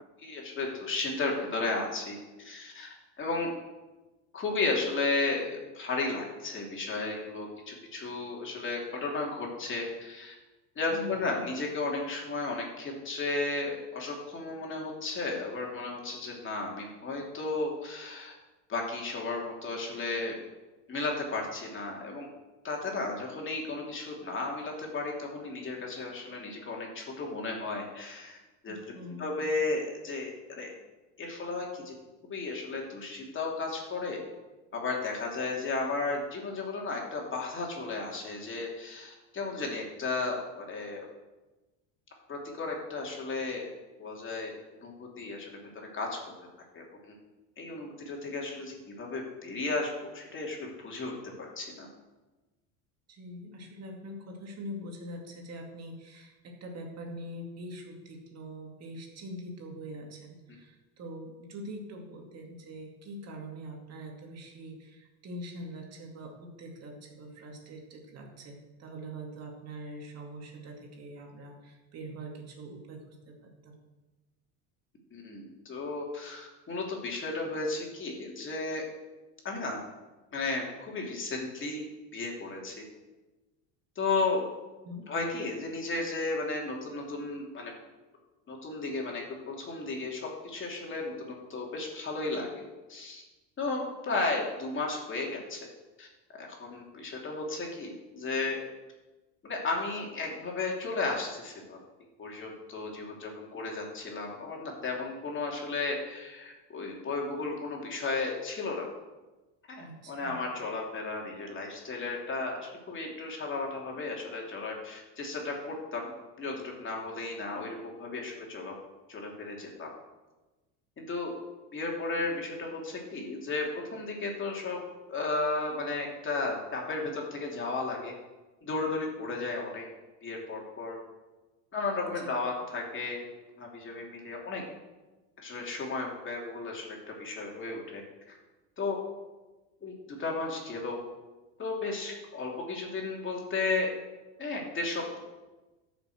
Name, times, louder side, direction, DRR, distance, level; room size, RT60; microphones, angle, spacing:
voice 1, 0.2-3.5 4.3-10.3 10.7-18.3 18.7-20.4 20.9-22.3 22.6-28.3 28.6-28.8 29.2-30.3 30.6-30.7 31.2-31.9 32.3-34.2 34.7-41.1 42.3-43.7 44.0-44.5 44.8-45.5 45.9-46.2 46.7-47.1 47.6-51.1 51.6-51.9 75.1-78.8 79.4-79.8 80.3-82.8 83.9-84.4 85.1-87.7 88.5-92.6 92.9-93.2 93.6-95.6 96.0-96.1 96.3-98.6 99.4-101.8 102.2-108.9 109.7-116.0 116.4-118.7 119.1-119.9 121.0-121.3 121.7-124.8 125.1-128.1 128.6-129.9 130.2-131.0 131.7-133.3 133.6-134.6 135.4-138.0 138.3-138.4 138.8-139.0 139.8-141.0 141.6-143.9 144.4-145.2, left 3 dB, 30° left, -1 dB, 3.0 m, -34 dB
voice 2, 10.9-11.4 28.7-29.3 53.1-73.7 84.8-85.1 109.8-110.3 132.2-132.3, equal, 40° right, 1 dB, 2.4 m, -43 dB
11.0 x 6.1 x 7.9 m, 1.1 s
supercardioid pair, 115°, 38 cm